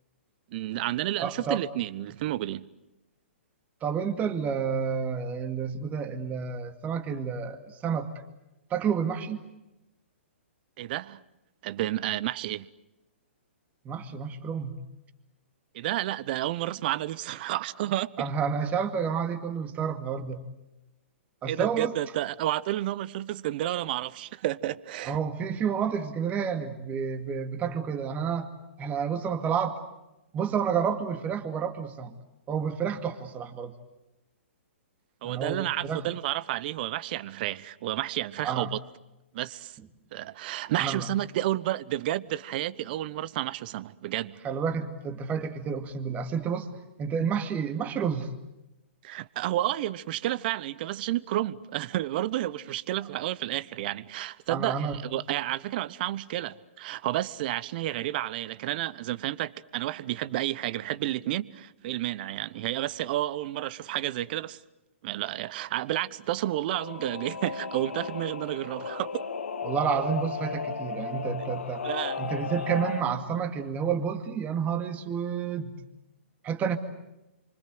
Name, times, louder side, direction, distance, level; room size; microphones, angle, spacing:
voice 1, 0.5-2.7 10.8-11.2 11.6-12.7 15.7-18.3 21.5-25.2 35.2-38.8 39.3-39.8 40.1-44.4 49.0-64.6 65.0-69.2 71.8-72.2, right 14 dB, 45° right, 1.0 m, -31 dB
voice 2, 1.2-1.6 3.8-8.1 8.7-9.4 13.8-14.8 18.2-20.5 21.4-21.9 25.0-28.5 28.8-29.8 30.3-32.2 32.5-33.7 35.2-36.0 38.4-38.7 40.8-41.1 44.4-46.7 47.0-48.3 54.5-55.0 69.6-71.8 72.2-75.7 76.4-76.8, right 7 dB, 20° right, 2.3 m, -30 dB
Singing / Musical instrument, 66.7-73.0, left 5 dB, 80° left, 1.8 m, -35 dB
27.5 x 25.5 x 7.9 m
hypercardioid pair, 130°, 7 cm